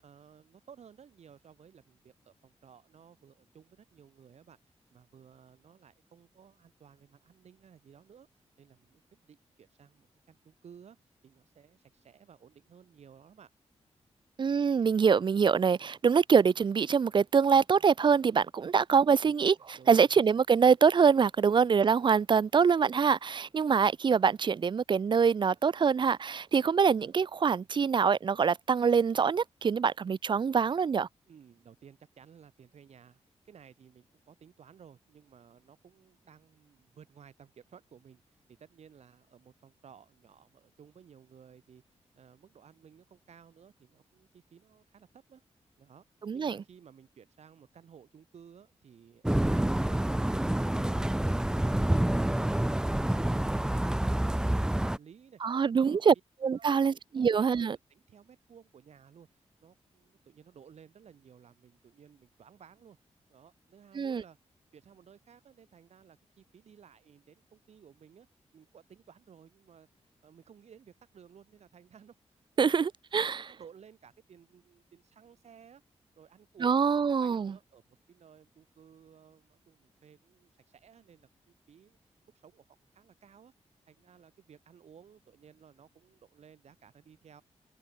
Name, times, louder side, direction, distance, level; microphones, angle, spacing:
voice 1, 0.0-4.6 4.9-8.3 8.6-11.0 11.2-13.5 19.2-19.3 19.7-20.2 31.3-41.8 42.2-45.4 45.8-46.0 46.3-50.8 54.8-55.4 55.7-56.0 56.6-63.0 63.3-64.4 64.7-68.3 68.5-69.9 70.2-72.2 73.3-75.8 76.2-82.0 82.3-82.7 82.9-83.5 83.9-87.4, right 7 dB, 75° right, 6.9 m, -57 dB
voice 2, 14.4-31.1 46.2-46.6 55.4-56.1 56.4-57.7 64.0-64.2 72.6-73.5 76.6-77.5, right 6 dB, 45° right, 0.6 m, -25 dB
sound 1, 49.2-55.0, right 1 dB, 5° right, 0.9 m, -28 dB
wide cardioid pair, 155°, 11 cm